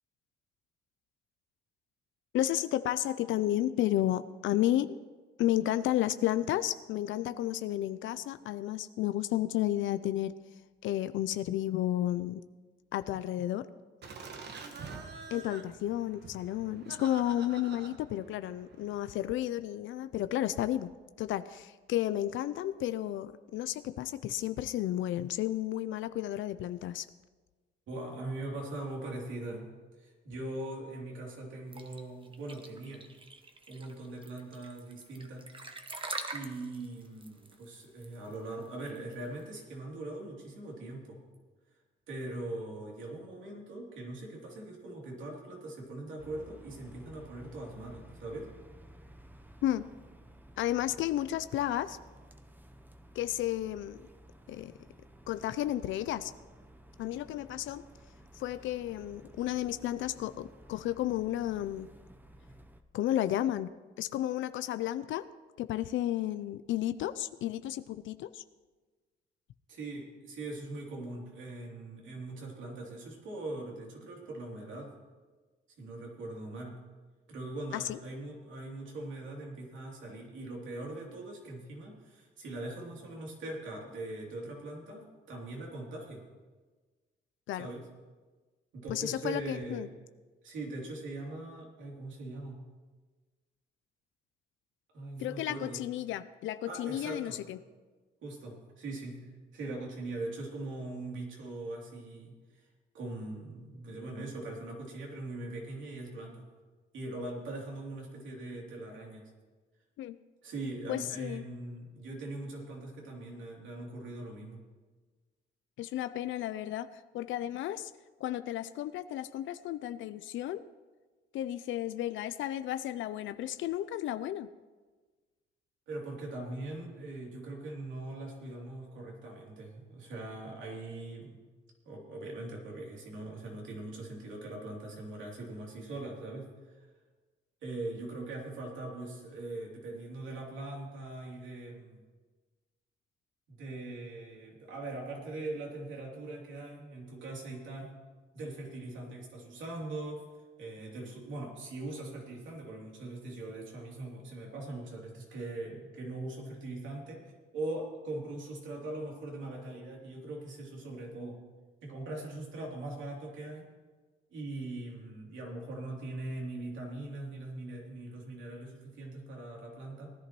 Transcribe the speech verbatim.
No sé si te pasa a ti también, pero a mí me encantan las plantas, me encanta cómo se ven en casa. Además, me gusta mucho la idea de tener eh, un ser vivo mm, a tu alrededor, en tu habitación, en tu salón. Es como un animalito, pero claro, no hace ruido ni nada, pero claro, está vivo. Total, que me encantan, pero no sé qué pasa, que siempre se me mueren. Soy muy mala cuidadora de plantas. Buah, a mí me pasa algo parecido, ¿eh? Yo en mi casa tengo, bueno, tenía un montón de plantas distintas y mm, pues eh, a lo largo, a ver, eh, realmente sí que me han durado muchísimo tiempo, pero llega un momento que no sé qué pasa, que es como que todas las plantas se ponen de acuerdo y se empiezan a poner todas malas, ¿sabes? Hmm. Además que hay muchas plagas que se mm, eh, contagian entre ellas. A mí lo que me pasó fue que mm, una de mis plantas co- cogió como una, mm, ¿cómo la llaman? Es como una cosa blanca que parecen hilitos, hilitos y puntitos. Sí, sí, eso es muy común en, en muchas plantas. Eso es por, de hecho creo que es por la humedad, si no recuerdo mal. Creo que cuando Así. hay, mu- hay mucha humedad empieza a salir. Y lo peor de todo es que encima, si la dejas más o menos cerca de, de otra planta, también la contagia, Claro. ¿sabes? Pues eso Entonces, fue lo que... eh, mm, sí, de hecho se llama... ay, ¿cómo se llama? Ay, no creo me que la acuerdo. cochinilla, la Ah, cochinilla de no sé exacto, qué. justo. Sí, sí, sí, la cochinilla. De hecho es como un bicho así con... Pues bueno, eso, parece una cochinilla, pero muy, muy pequeña y es blanca. Y lo va va dejando como una especie de telarañas. Mm. Sí, Pues am- sí, en- yo he tenido muchas plantas que también le, le han ocurrido lo mismo. es una pena, la verdad, porque además, cuando te las compras, te las compras con tanta ilusión que dices, venga, esta vez va a ser la buena, pero es que nunca es la buena. Pero porque también eh, yo creo que no las cuidamos correctamente. O sea, hay, o- obviamente, porque si no, o sea, no tiene mucho sentido que la planta se muera así como así sola, ¿sabes? Eh, yo creo que hace falta, pues, eh, dependiendo de la planta y de, de, a ver, aparte de la temperatura que hay en tu casa y tal, del fertilizante que estás usando, eh, del, su- bueno, si usas fertilizante, porque muchas veces yo, de hecho, a mí se, me se me pasa muchas veces que, que no uso fertilizante o compro un sustrato a lo mejor de mala calidad, y yo creo que es eso sobre todo, que compras el sustrato más barato que hay y, y a lo mejor no tiene ni vitaminas ni, las mine- ni los minerales suficientes para la planta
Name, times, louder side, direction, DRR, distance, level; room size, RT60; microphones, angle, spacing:
voice 1, 2.3-5.0 5.4-10.3 10.8-12.4 12.9-13.6 15.3-20.9 21.2-27.1 49.6-49.8 50.6-52.0 53.1-54.0 54.5-54.7 55.3-56.3 57.0-57.8 58.3-61.9 62.9-63.7 64.0-65.2 65.6-68.4 77.7-78.0 87.5-87.7 88.9-89.9 95.2-97.6 110.0-110.2 110.9-111.4 115.8-117.9 118.2-120.6 121.3-124.5, left 13 dB, 75° left, 13 dB, 0.4 m, -32 dB
Laughter, 14.0-19.2, right 4 dB, 60° right, 1.3 m, -47 dB
voice 2, 27.9-33.0 33.7-35.5 36.3-41.2 42.1-48.5 69.7-74.9 75.8-76.8 77.3-86.2 87.6-87.8 88.7-89.9 90.4-92.6 94.9-95.8 96.6-97.4 98.2-99.2 99.5-102.6 102.9-106.4 106.9-109.2 110.4-114.6 125.9-131.4 131.8-136.9 137.6-142.0 143.5-147.9 148.3-150.2 150.6-161.4 161.8-163.7 164.3-170.1, right 2 dB, 75° right, -1 dB, 3.0 m, -41 dB
sound 1, 31.7-39.4, right 3 dB, 25° right, 1.1 m, -43 dB
sound 2, 46.2-62.8, right 1 dB, 10° right, 0.7 m, -55 dB
19.0 x 11.0 x 3.0 m, 1.3 s
cardioid pair, 90°, 20 cm